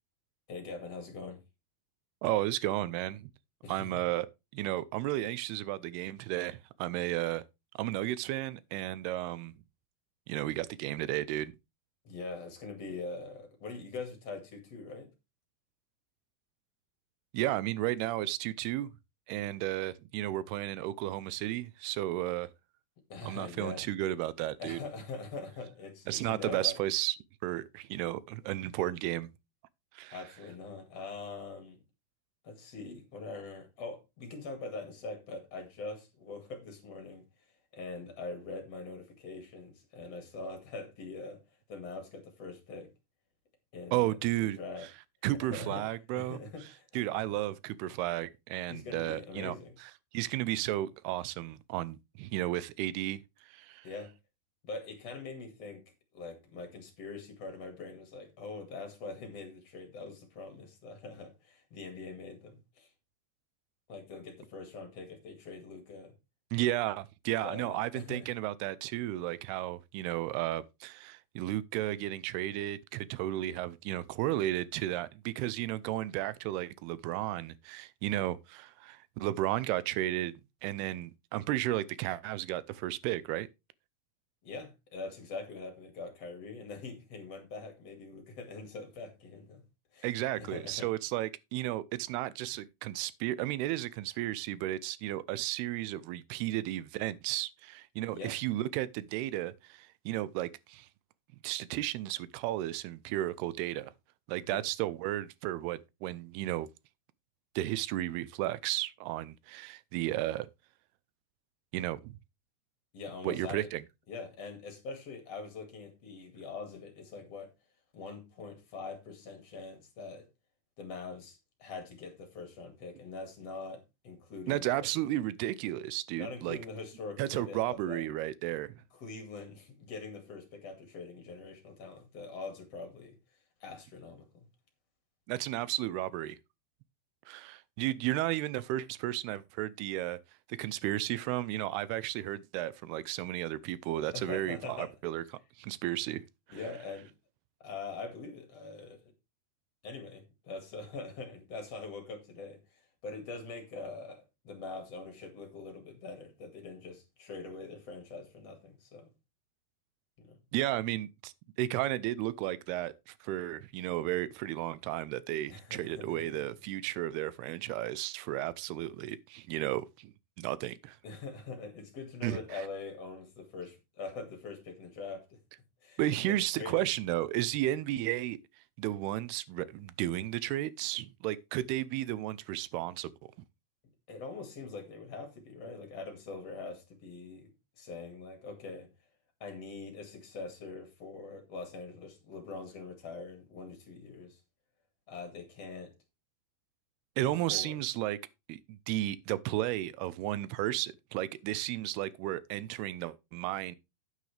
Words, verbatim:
Hey Gavin, how's it going? Oh, it's going, man. I'm uh, you know, I'm really anxious about the game today. I'm a uh I'm a Nuggets fan and um, you know, we got the game today, dude. Yeah, it's gonna be uh what are you, you guys are tied two two, right? Yeah, I mean right now it's two two and uh, you know, we're playing in Oklahoma City, so uh I'm not feeling Yeah. too good about that, dude. It's That's not the best no, place for, you know, an important game. absolutely not. Um let's see. What I remember. Oh, we can talk about that in a sec, but I just woke up this morning and I read my notifications and I saw that the uh the Mavs got the first pick in Oh, in the dude, draft. Cooper Flag, bro. Dude, I love Cooper Flag He's and gonna be uh, you know, amazing. he's gonna be so awesome on, you know, with A D. Yeah. But it kind of made me think, like, my conspiracy part of my brain was like, oh, that's why they made the trade. That was the promise that uh, the N B A made them. Like, they'll get the first round pick if they trade Luca. Yeah, yeah, no, But I've been thinking about that too, like how, you know, uh Luka getting traded could totally have, you know, correlated to that because, you know, going back to like LeBron, you know, LeBron got traded and then I'm pretty sure like the Cavs got the first pick, right? yeah, that's exactly what happened. They got Kyrie, and then he, he went back. Maybe Luca ends up back in. Exactly. So it's like, you know, it's not just a conspiracy. I mean, it is a conspiracy, but it's, you know, a series of repeated events. You know, if Yeah. you look at the data, you know, like statisticians would call this empirical data. Like that's the word for what when, you know, the history reflects on the uh, you know, Yeah, on what what's you're happening. predicting. Yeah, and especially I was looking at the the odds of it. It's like what one point five percent chance that the Mavs had to get the first round pick, and that's not And including that's the absolutely ridiculous, not dude. including Like the historic that's a pivot of robbery like right there. Cleveland getting the first pick after trading a generational talent. The odds are probably astronomical. That's an absolute robbery. Dude, you're not even the first person I've heard the uh the conspiracy from. You know, I've actually heard that from like so many other people. That's a very popular co conspiracy. Yeah, and uh, I believe it. Uh, Anyway, that's uh, that's how I woke up today. But it does make uh, the Mavs ownership look a little bit better that they didn't just trade away their franchise for nothing. So, you know. Yeah, I mean, it kind of did look like that for, you know, a very pretty long time that they traded away the future of their franchise for absolutely, you know, nothing. It's good to know that L A owns the first uh, the first pick in the draft. But Gets here's the traded. question though, is the N B A the ones re doing the trades? Like, could they be the ones responsible? It almost seems like they would have to be, right? Like Adam Silver has to be saying like, okay, I need a successor for Los Angeles. LeBron's going to retire in one to two years. Uh, they can't It almost afford. seems like the the play of one person. Like this seems like we're entering the mind.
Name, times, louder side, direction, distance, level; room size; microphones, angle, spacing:
voice 1, 0.5-1.4 3.6-3.9 12.0-15.1 23.1-23.9 24.6-26.9 30.1-31.8 32.4-37.2 37.7-41.4 41.7-42.9 43.7-44.9 45.4-45.8 46.1-47.4 48.7-49.8 53.8-54.1 54.6-55.8 56.1-62.9 63.9-66.1 67.4-68.3 84.4-89.6 89.9-90.1 90.4-90.9 98.1-98.4 104.5-104.6 112.9-113.6 114.1-117.5 117.9-120.3 120.8-124.9 126.2-128.1 128.9-133.2 133.6-134.5 144.1-144.9 146.5-147.1 147.6-149.0 149.8-159.1 160.2-160.4 165.5-166.4 171.0-175.4 175.8-176.7 184.1-188.9 189.4-194.4 195.1-195.9 197.5-197.8, left 3 dB, 45° left, 2.9 m, -43 dB
voice 2, 2.2-3.3 3.7-4.3 4.5-7.4 7.8-9.5 10.3-11.5 17.3-18.9 19.3-22.5 23.2-24.8 26.1-27.2 27.4-29.3 29.9-30.2 43.9-44.6 45.2-46.4 46.9-49.6 50.1-53.2 53.5-53.9 66.5-83.5 90.0-100.9 101.4-103.9 104.3-106.7 107.6-110.5 111.7-112.2 113.2-113.8 124.5-126.6 127.2-128.8 135.3-136.4 137.3-140.2 140.5-145.2 145.6-146.2 160.5-161.3 161.6-171.0 172.2-172.6 176.0-178.4 178.8-183.1 197.2-198.2 198.5-203.8, right 15 dB, 80° right, 2.6 m, -33 dB
9.5 x 9.4 x 3.3 m
omnidirectional pair, 4.7 m